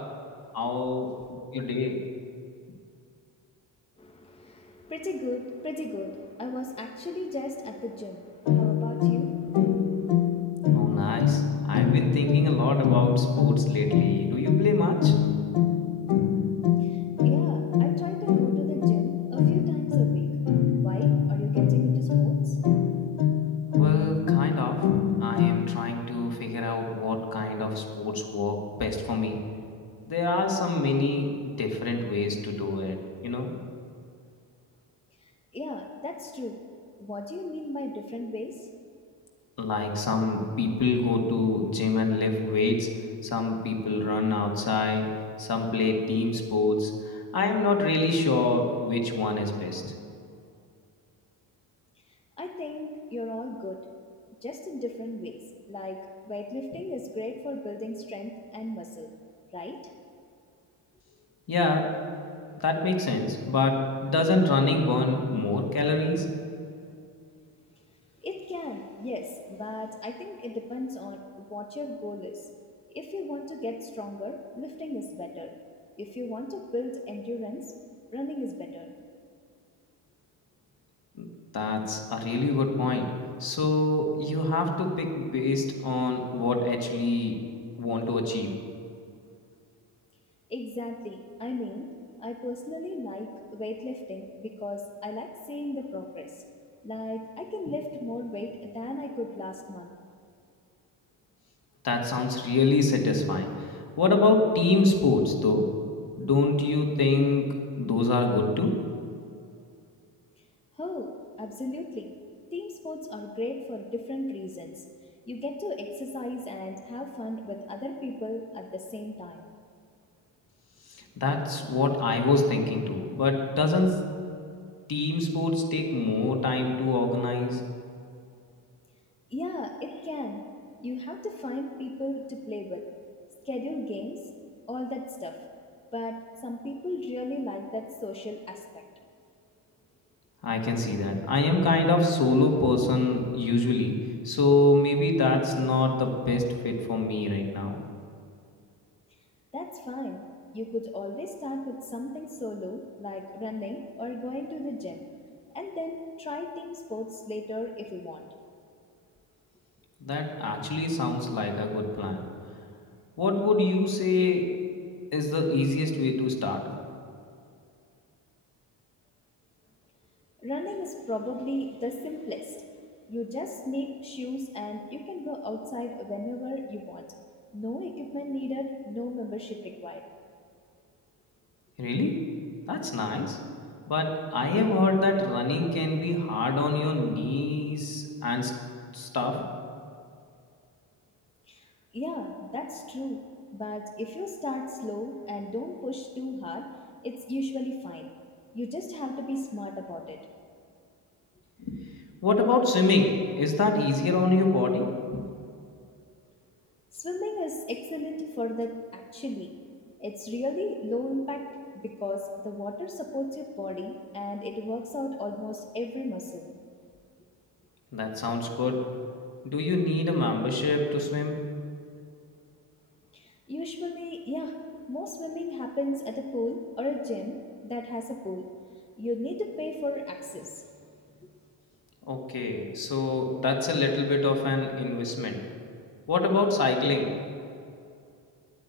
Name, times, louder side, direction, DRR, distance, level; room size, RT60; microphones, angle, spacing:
voice 1, 0.5-1.1 1.5-2.0 10.7-15.1 23.7-24.8 25.2-29.4 30.1-33.0 33.2-33.5 39.6-42.9 43.2-45.1 45.4-49.9 61.5-61.9 62.6-66.3 81.2-81.3 81.5-83.1 83.4-87.4 87.8-88.5 101.8-105.7 106.2-107.5 107.8-108.7 121.2-123.9 124.9-127.6 140.4-144.0 144.2-147.8 160.0-162.2 163.2-164.5 165.1-166.7 181.8-182.2 182.7-183.4 183.9-188.5 188.9-189.5 201.6-201.8 202.2-205.2 217.9-218.8 219.4-221.4 232.1-235.4 236.1-237.3, left 3 dB, 50° left, 3 dB, 2.1 m, -26 dB
voice 2, 4.0-10.3 16.8-20.3 20.8-22.6 35.2-36.6 37.0-38.7 52.4-53.8 54.4-55.4 55.7-59.1 59.5-59.8 68.2-71.2 71.5-72.4 72.9-75.5 76.0-77.6 78.1-78.9 90.5-91.9 92.2-96.3 96.8-99.9 110.8-111.1 111.4-112.1 112.5-114.7 115.3-119.4 129.3-130.4 130.8-132.8 133.4-134.2 134.7-135.4 135.9-138.6 149.5-150.2 150.5-155.0 155.5-158.2 170.4-172.8 173.1-177.0 177.5-180.0 191.5-193.2 193.5-196.7 197.0-198.1 198.5-200.2 206.9-209.5 210.0-211.5 211.8-216.5 223.1-224.6 224.9-227.4 227.7-228.5 229.0-230.6 231.2-231.3, left 2 dB, 10° left, 2 dB, 1.1 m, -35 dB
sound 1, 8.5-25.9, left 9 dB, 75° left, 0.9 m, -24 dB
9.3 x 8.8 x 9.8 m, 2.4 s
cardioid pair, 75°, 47 cm